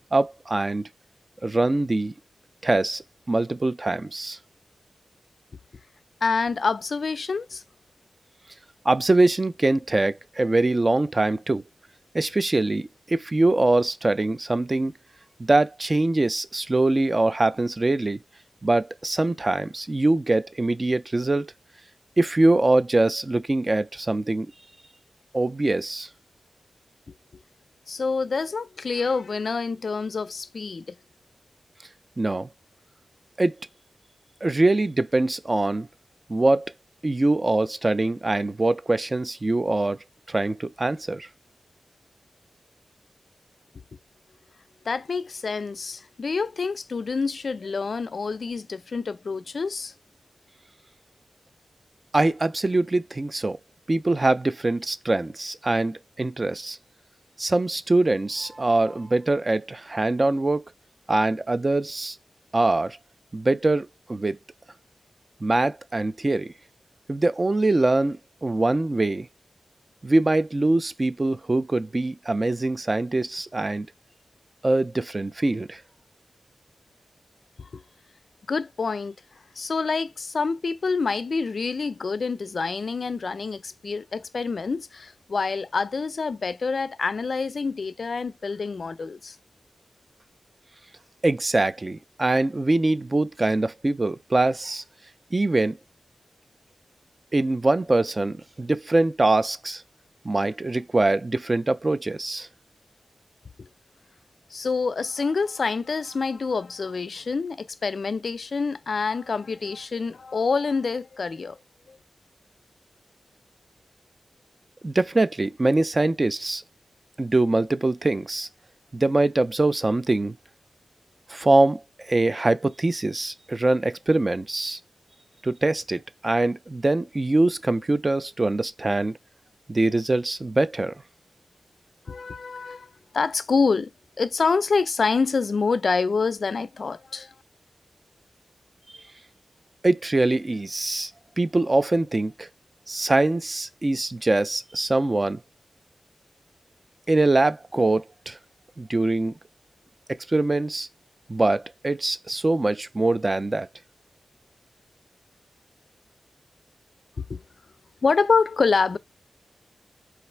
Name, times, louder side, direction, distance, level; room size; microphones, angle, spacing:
voice 1, 0.1-0.9 1.4-2.1 2.6-4.4 8.9-11.6 12.1-14.9 15.4-18.2 18.6-21.5 22.2-24.5 25.3-26.1 32.2-32.5 33.4-33.5 34.4-35.9 36.3-36.7 37.0-40.0 40.3-41.3 52.1-53.6 53.9-56.8 57.4-60.6 61.1-62.2 62.5-63.0 63.3-64.4 65.4-66.5 67.1-69.3 70.0-73.9 74.6-75.8 91.2-94.8 95.3-95.8 97.3-99.8 100.2-102.5 114.8-116.6 117.2-118.5 118.9-120.4 121.3-124.8 125.4-129.2 129.7-130.9 139.8-141.1 141.4-142.5 142.9-145.4 147.1-148.4 148.8-149.3 150.1-150.9 151.3-153.7, right 2 dB, 30° right, 0.3 m, -23 dB
voice 2, 6.2-7.6 27.9-30.9 44.9-49.9 77.6-77.8 78.5-79.2 79.6-89.4 103.6-103.7 104.5-111.6 111.9-112.0 132.1-133.9 134.2-137.3 157.2-157.4 158.0-159.0, left 4 dB, 60° left, 0.3 m, -26 dB
4.0 x 2.4 x 4.3 m
wide cardioid pair, 115°, 0 cm